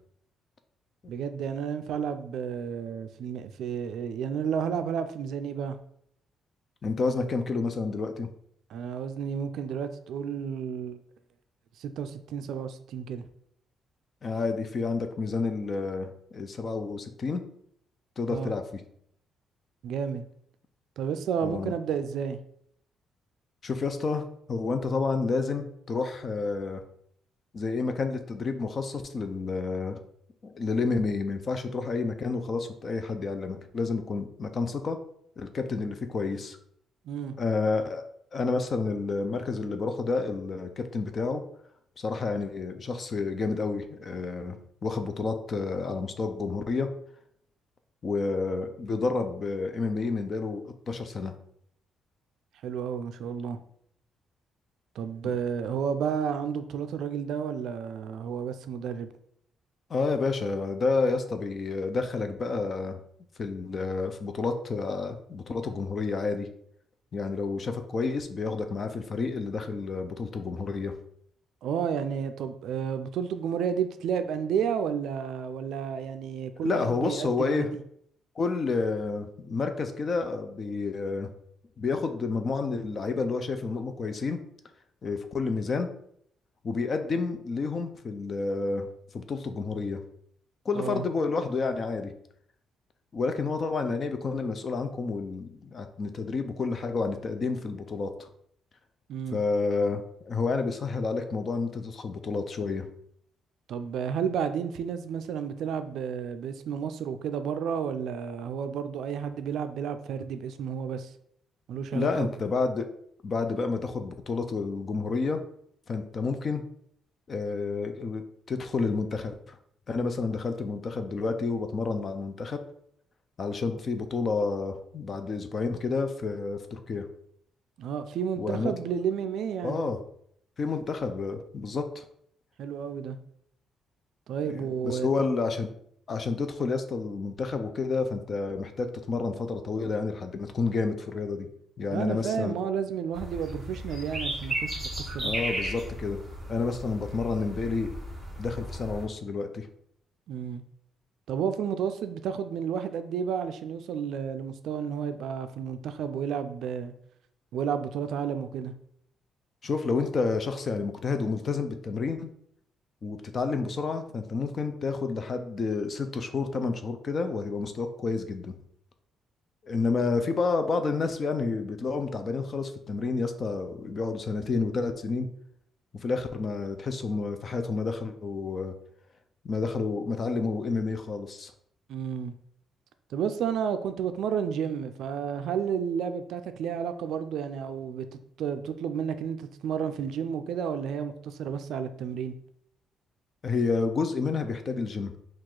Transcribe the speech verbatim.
بجد يعني انا ينفع العب آه، في الم... في يعني أنا لو هلعب هلعب في ميزاني بقى. انت وزنك كام كيلو مثلا دلوقتي؟ انا وزني ممكن دلوقتي تقول ستة وستين سبعة وستين كده. عادي، في عندك ميزان ال ال سبعة وستين، تقدر اه، تلعب فيه. جامد. طب لسه ممكن اه، ابدا ازاي؟ شوف يا اسطى، هو انت طبعا لازم تروح آه، زي ايه مكان للتدريب مخصص لل للام ام اي. ما ينفعش تروح اي مكان وخلاص وت- اي حد يعلمك، لازم يكون مكان ثقة، الكابتن اللي فيه كويس. امم. آه، انا مثلا المركز اللي بروحه ده الكابتن بتاعه بصراحة يعني شخص جامد قوي، آه، واخد بطولات آه، على مستوى الجمهورية، وبيدرب ام ام اي من بقاله اتناشر سنة. حلو قوي ما شاء الله. طب آه، هو بقى عنده بطولات الراجل ده ولا هو بس مدرب؟ اه يا باشا، ده يا اسطى بيدخلك بقى في ال- في بطولات بطولات الجمهورية عادي. يعني لو شافك كويس بياخدك معاه في الفريق اللي داخل بطولة الجمهورية. اه يعني طب آه، بطولة الجمهورية دي بتتلعب أندية ولا ولا يعني كل لا، حد هو بص، هو يقدم ايه، عادي؟ كل مركز كده بي بياخد مجموعة من اللعيبة اللي هو شايف ان هم كويسين في كل ميزان، وبيقدم ليهم في ال- في بطولة الجمهورية. كل فرد اه. لوحده يعني عادي. ولكن هو طبعا يعني بيكون المسؤول عنكم وال- عن التدريب وكل حاجة وعن التقديم في البطولات. امم. فهو يعني بيسهل عليك موضوع ان انت تدخل بطولات شوية. طب هل بعدين في ناس مثلا بتلعب ب- باسم مصر وكده بره، ولا هو برضو اي حد بيلعب بيلعب فردي باسمه هو بس ملوش لا، علاقة؟ انت بعد بعد بقى ما تاخد بطولة الجمهورية، فانت ممكن آه، تدخل المنتخب. انا مثلا دخلت المنتخب دلوقتي وبتمرن مع المنتخب، علشان في بطولة بعد اسبوعين كده في في تركيا. اه، في منتخب وهنطلع. للام ام اي يعني. اه، في منتخب بالظبط. حلو قوي ده. طيب بس هو وطب. ال- عشان عشان تدخل يا اسطى المنتخب وكده، فانت محتاج تتمرن فترة طويلة يعني لحد ما تكون جامد في الرياضة دي. يعني انا انا فاهم، مثلا اه لازم الواحد يبقى بروفيشنال يعني عشان يخش في القصة دي. اه بالظبط كده. انا مثلا بتمرن من بقالي داخل في سنة ونص دلوقتي. امم. طب هو في المتوسط بتاخد من الواحد قد ايه بقى علشان يوصل ل- لمستوى ان هو يبقى في المنتخب ويلعب ويلعب بطولات عالم وكده؟ شوف، لو انت شخص يعني مجتهد وملتزم بالتمرين وبتتعلم بسرعة، فانت ممكن تاخد لحد ست شهور تمن شهور كده وهيبقى مستواك كويس جدا. انما في بقى بعض الناس يعني بتلاقيهم تعبانين خالص في التمرين يا اسطى، بيقعدوا سنتين وثلاث سنين، وفي الاخر ما تحسهم في حياتهم ما دخلوا ما دخلوا ما اتعلموا ام ام اي خالص. امم. طب بص انا كنت بتمرن جيم، فهل اللعبة بتاعتك ليها علاقة برضو يعني، او بتط... بتطلب منك ان انت تتمرن في الجيم وكده، ولا هي مقتصرة بس على التمرين؟ هي جزء منها بيحتاج الجيم،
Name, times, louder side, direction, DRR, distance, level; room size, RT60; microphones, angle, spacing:
voice 1, 1.1-5.8 8.7-11.0 11.8-13.2 18.3-18.5 19.8-20.3 21.0-22.4 37.0-37.4 52.6-53.6 55.0-59.1 71.6-77.8 90.7-91.0 99.1-99.4 103.7-111.1 111.7-112.3 127.8-129.8 132.6-133.2 134.3-135.1 141.9-145.3 150.3-150.6 151.3-156.9 157.5-158.7 181.9-182.4 183.1-188.1 188.4-192.3, right 7 dB, 70° right, 9 dB, 0.3 m, -31 dB
voice 2, 6.8-8.3 14.2-17.4 18.2-18.8 21.4-21.7 23.6-24.2 24.5-26.8 27.5-30.0 30.4-35.0 35.4-36.6 37.4-38.0 38.3-41.4 42.0-46.9 48.0-51.3 59.9-63.0 63.4-66.5 67.1-70.9 76.6-77.7 78.4-81.3 81.8-84.4 85.0-85.9 86.6-88.9 89.1-90.0 90.7-92.1 93.1-98.3 99.3-102.9 111.9-112.9 113.2-115.4 115.9-116.6 117.3-119.6 119.9-122.6 123.4-127.1 128.4-128.7 129.6-130.0 130.6-132.0 134.5-135.7 136.1-141.5 141.8-142.6 145.2-146.2 146.5-147.9 148.4-149.7 159.6-162.3 163.0-168.6 169.6-175.3 175.9-178.7 179.4-181.5 193.4-195.1, left 4 dB, 35° left, 8 dB, 0.4 m, -30 dB
sound 1, 143.1-149.0, right 1 dB, 10° right, 1.5 m, -35 dB
4.6 x 2.4 x 3.8 m, 0.68 s
cardioid pair, 165°, 0 cm